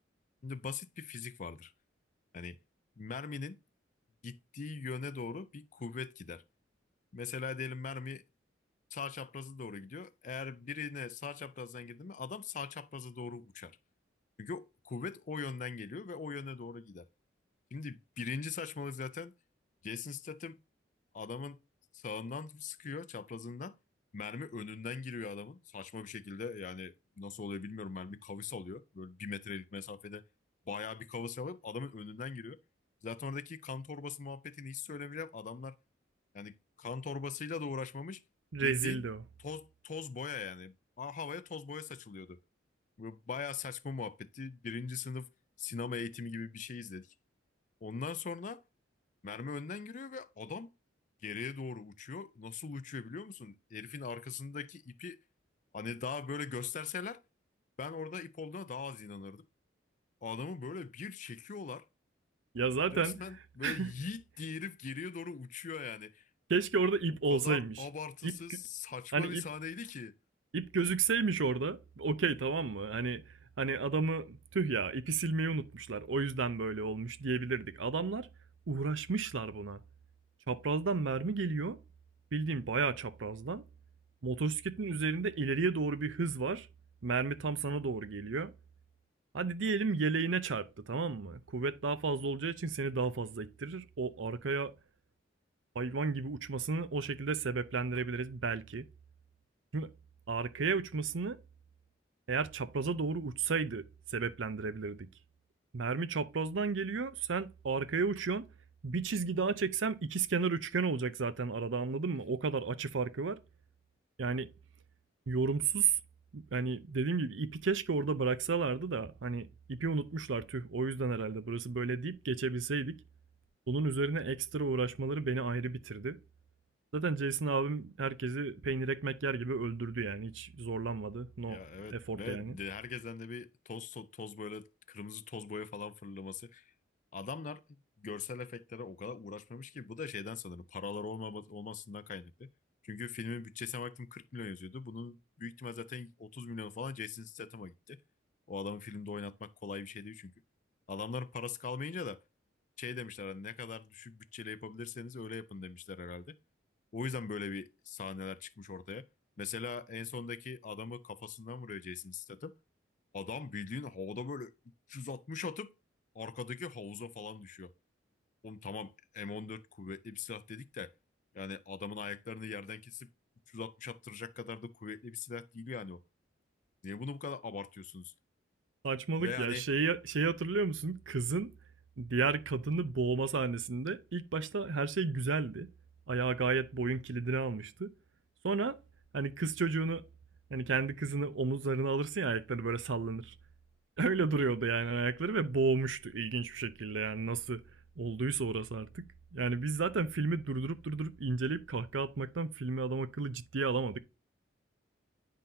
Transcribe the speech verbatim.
Şimdi basit bir fizik vardır. Hani merminin gittiği yöne doğru bir kuvvet gider. Mesela diyelim mermi sağ çapraza doğru gidiyor. Eğer birine sağ çaprazdan girdi mi adam sağ çapraza doğru uçar. Çünkü kuvvet o yönden geliyor ve o yöne doğru gider. Şimdi birinci saçmalık zaten Jason Statham adamın sağından sıkıyor çaprazından. Mermi önünden giriyor adamın. Saçma bir şekilde yani nasıl oluyor bilmiyorum mermi kavis alıyor. Böyle bir metrelik mesafede bayağı bir kavis alıp adamın önünden giriyor. Zaten oradaki kan torbası muhabbetini hiç söylemeyeceğim. Adamlar yani kan torbasıyla da uğraşmamış. Rezildi Bildiğin o. toz, toz boya yani. Ha- Havaya toz boya saçılıyordu. Bu bayağı saçma muhabbetti. Birinci sınıf sinema eğitimi gibi bir şey izledik. Ondan sonra mermi önden giriyor ve adam geriye doğru uçuyor. Nasıl uçuyor biliyor musun? Herifin arkasındaki ipi hani daha böyle gösterseler ben orada ip olduğuna daha az inanırdım. Adamı böyle bir çekiyorlar. Ya zaten Resmen böyle yiğit diye herif geriye doğru uçuyor yani. keşke orada ip O kadar olsaymış. İp abartısız saçma hani bir ip sahneydi ki. ip gözükseymiş orada. Okey, tamam mı? Hani hani adamı tüh ya ipi silmeyi unutmuşlar. O yüzden böyle olmuş diyebilirdik. Adamlar uğraşmışlar buna. Çaprazdan mermi geliyor. Bildiğim bayağı çaprazdan. Motosikletin üzerinde ileriye doğru bir hız var. Mermi tam sana doğru geliyor. Hadi diyelim yeleğine çarptı, tamam mı? Kuvvet daha fazla olacağı için seni daha fazla ittirir. O arkaya hayvan gibi uçmasını o şekilde sebeplendirebiliriz belki. Şimdi arkaya uçmasını eğer çapraza doğru uçsaydı sebeplendirebilirdik. Mermi çaprazdan geliyor, sen arkaya uçuyorsun. Bir çizgi daha çeksem ikizkenar üçgen olacak zaten arada, anladın mı? O kadar açı farkı var. Yani yorumsuz, yani dediğim gibi ipi keşke orada bıraksalardı da hani ipi unutmuşlar tüh, o yüzden herhalde burası böyle deyip geçebilseydik. Bunun üzerine ekstra uğraşmaları beni ayrı bitirdi. Zaten Jason abim herkesi peynir ekmek yer gibi öldürdü yani, hiç zorlanmadı. No Ya evet effort ve yani. de herkesten de bir toz toz, toz böyle kırmızı toz boya falan fırlaması. Adamlar görsel efektlere o kadar uğraşmamış ki bu da şeyden sanırım paralar olmama, olmasından kaynaklı. Çünkü filmin bütçesine baktım kırk milyon yazıyordu. Bunun büyük ihtimal zaten otuz milyon falan Jason Statham'a gitti. O adamı filmde oynatmak kolay bir şey değil çünkü. Adamların parası kalmayınca da şey demişler hani ne kadar düşük bütçeyle yapabilirseniz öyle yapın demişler herhalde. O yüzden böyle bir sahneler çıkmış ortaya. Mesela en sondaki adamı kafasından vuruyor Jason Statham. Adam bildiğin havada böyle üç yüz altmış atıp arkadaki havuza falan düşüyor. Oğlum tamam M on dört kuvvetli bir silah dedik de yani adamın ayaklarını yerden kesip üç yüz altmış attıracak kadar da kuvvetli bir silah değil yani o. Niye bunu bu kadar abartıyorsunuz? Ve Saçmalık ya. yani Şeyi, şeyi hatırlıyor musun? Kızın diğer kadını boğma sahnesinde ilk başta her şey güzeldi. Ayağı gayet boyun kilidini almıştı. Sonra hani kız çocuğunu, hani kendi kızını omuzlarına alırsın ya, ayakları böyle sallanır. Öyle duruyordu yani ayakları ve boğmuştu ilginç bir şekilde, yani nasıl olduysa orası artık. Yani biz zaten filmi durdurup durdurup inceleyip kahkaha atmaktan filmi adam akıllı ciddiye alamadık.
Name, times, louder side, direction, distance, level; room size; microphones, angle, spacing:
voice 1, 0.4-1.7 2.3-2.6 3.0-3.6 4.2-6.4 7.1-8.2 8.9-13.8 14.4-17.1 17.7-19.3 19.8-20.6 21.1-21.6 21.9-23.8 24.1-30.3 30.7-32.6 33.0-35.7 36.3-38.2 38.6-39.1 39.4-42.4 43.0-45.3 45.6-47.1 47.8-48.6 49.2-50.7 51.2-55.2 55.7-57.2 57.8-59.5 60.2-61.9 62.9-66.2 67.3-70.2 131.5-136.7 137.1-142.5 142.8-148.0 148.5-150.3 150.9-152.2 152.8-156.4 156.9-159.1 159.4-162.5 163.1-164.5 164.9-165.7 166.1-167.7 168.4-170.9 171.3-173.1 173.5-176.0 176.8-178.1 179.2-179.7, left 5 dB, 40° left, 0.4 m, -41 dB
voice 2, 38.5-39.2 62.5-63.2 63.6-63.9 66.5-67.8 68.2-68.6 69.1-69.4 70.5-73.2 73.6-78.3 78.7-79.8 80.5-81.8 82.3-83.6 84.2-86.7 87.0-88.5 89.3-94.7 95.7-98.8 99.7-99.9 100.3-101.4 102.3-105.1 105.7-108.5 108.8-113.4 114.2-114.5 115.3-116.0 116.3-123.0 123.7-126.2 126.9-131.6 131.9-132.6 178.8-181.5 182.0-185.7 186.1-187.9 188.4-188.8 189.1-190.0 190.5-193.3 194.0-197.6 198.0-204.0, right 4 dB, 90° right, 0.6 m, -32 dB
10.0 x 3.8 x 2.7 m
head